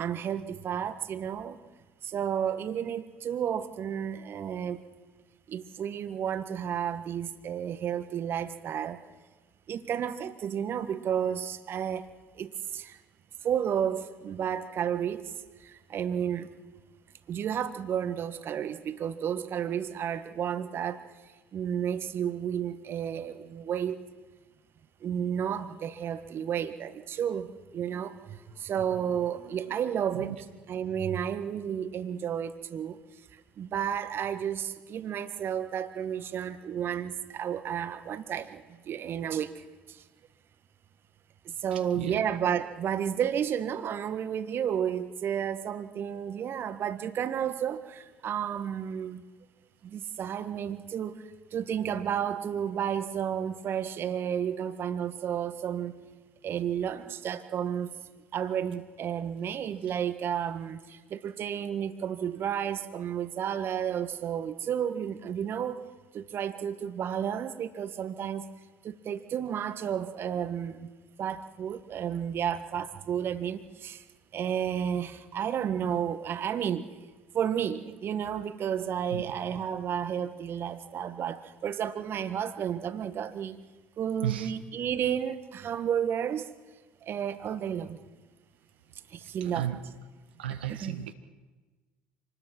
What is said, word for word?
unhealthy fats, you know. So eating it too often, uh, if we want to have this uh, healthy lifestyle, it can affect it, you know, because uh, it's full of bad calories. I mean, you have to burn those calories because those calories are the ones that makes you win uh, weight, not the healthy way that it should, you know. So yeah, I love it. I mean, I really enjoy it too, but I just give myself that permission once a, uh, one time in a week. So Yeah. yeah, but but it's delicious. No, I agree with you. It's uh, something, yeah. But you can also um decide maybe to to think about to buy some fresh. Uh, you can find also some uh, lunch that comes already uh, made, like um the protein. It comes with rice, comes with salad, also with soup. You, you know, to try to to balance because sometimes to take too much of um fat food, um, yeah, fast food. I mean, uh, I don't know. I, I mean, for me, you know, because I I have a healthy lifestyle. But for example, my husband, oh my God, he could be eating hamburgers uh, all day long. He loved And I, I think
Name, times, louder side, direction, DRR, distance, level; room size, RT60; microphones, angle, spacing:
voice 1, 0.0-1.6 2.0-4.8 5.5-9.0 9.7-12.1 12.3-13.0 13.4-15.3 15.6-16.5 17.3-21.0 21.5-24.0 25.0-30.3 30.7-33.0 33.3-40.0 41.4-49.2 49.8-51.2 51.5-55.9 56.4-57.9 58.3-65.9 66.1-68.5 68.8-70.9 71.2-74.0 74.3-76.9 77.3-83.6 84.0-86.5 87.0-88.0 89.1-89.7 90.5-91.0, right 9 dB, 45° right, 12 dB, 1.5 m, -32 dB
voice 2, 41.7-42.2 79.1-79.2 84.2-84.5 89.4-89.8 90.4-91.1, right 11 dB, 75° right, 8 dB, 1.2 m, -34 dB
27.5 x 20.0 x 6.2 m, 1.3 s
figure-of-eight pair, 60°, 5 cm